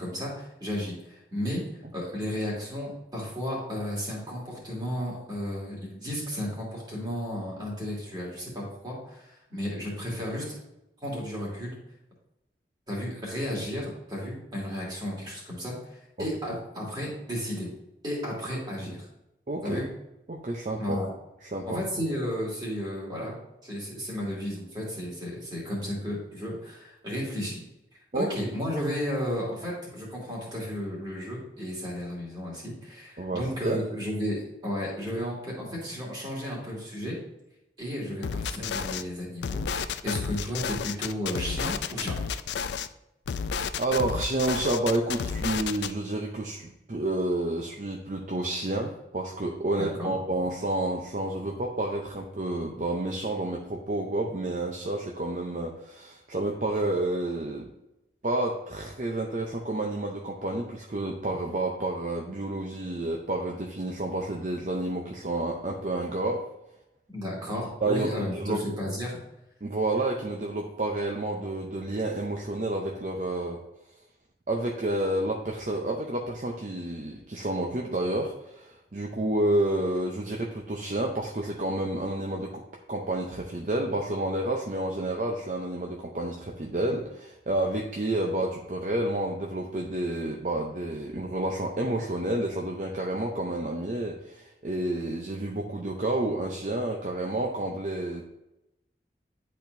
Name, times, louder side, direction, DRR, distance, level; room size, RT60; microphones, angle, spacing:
voice 1, 0.0-1.6 1.9-10.6 11.0-11.8 12.9-17.7 18.0-19.1 19.6-19.9 20.8-21.1 21.7-23.3 23.6-27.6 28.1-37.2 37.8-42.2 49.7-50.1 67.1-69.2, equal, 25° right, -4 dB, 2.3 m, -33 dB
voice 2, 19.5-19.8 20.3-21.0 21.5-21.8 28.1-28.4 33.2-33.8 43.8-57.7 58.2-66.4 67.8-68.6 69.6-73.6 74.5-82.6 82.9-98.3, right 1 dB, 45° right, 0 dB, 0.6 m, -30 dB
sound 1, 38.2-39.0 39.4-42.9 43.3-45.9, left 6 dB, 85° left, 0.4 m, -31 dB
10.5 x 4.3 x 2.7 m, 0.91 s
head